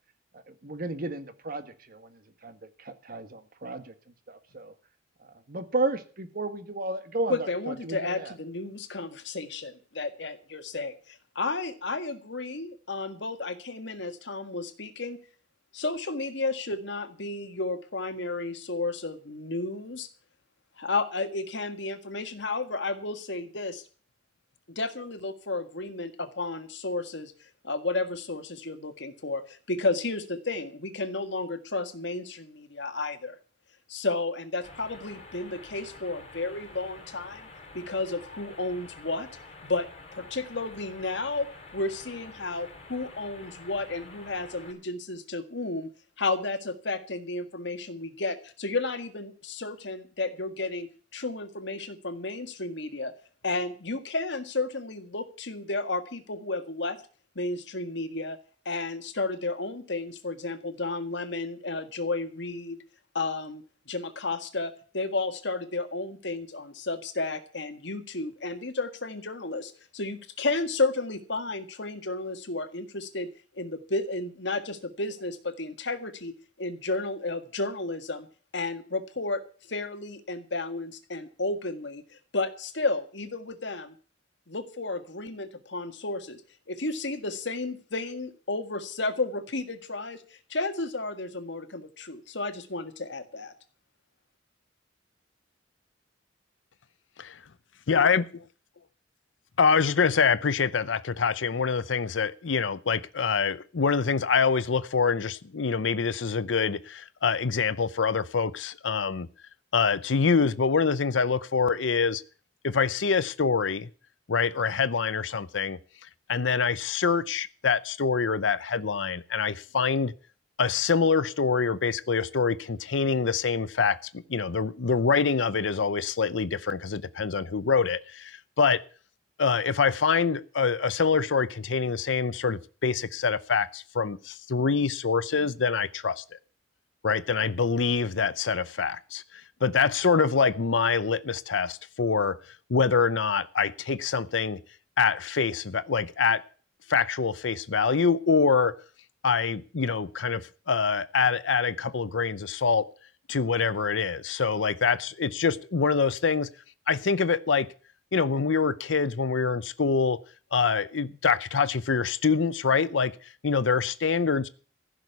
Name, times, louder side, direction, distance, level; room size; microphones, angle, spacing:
voice 1, 0.3-3.9 4.3-4.7 5.2-8.3, right 2 dB, 50° right, 1.5 m, -34 dB
voice 2, 7.3-15.2 15.7-20.1 20.8-23.8 24.8-27.3 27.6-33.4 33.9-37.5 37.7-39.3 39.6-39.9 40.1-41.5 41.7-45.9 46.2-53.1 53.4-57.0 57.4-58.4 58.7-62.8 63.1-73.3 73.6-78.3 78.5-79.4 79.7-83.9 84.5-86.4 86.7-93.5, left 3 dB, 70° left, 1.8 m, -32 dB
sound 1, 34.6-44.7, left 3 dB, 35° left, 4.2 m, -48 dB
voice 3, 97.9-98.4 99.6-109.3 109.7-112.2 112.6-113.9 114.3-115.8 116.3-120.1 120.6-128.8 129.4-136.2 137.0-139.2 139.6-142.4 142.7-144.6 145.0-146.4 146.9-148.8 149.2-152.9 153.3-156.5 156.9-157.7 158.1-160.2 160.5-163.1 163.4-164.5, left 5 dB, 90° left, 0.7 m, -25 dB
15.0 x 6.4 x 9.3 m
head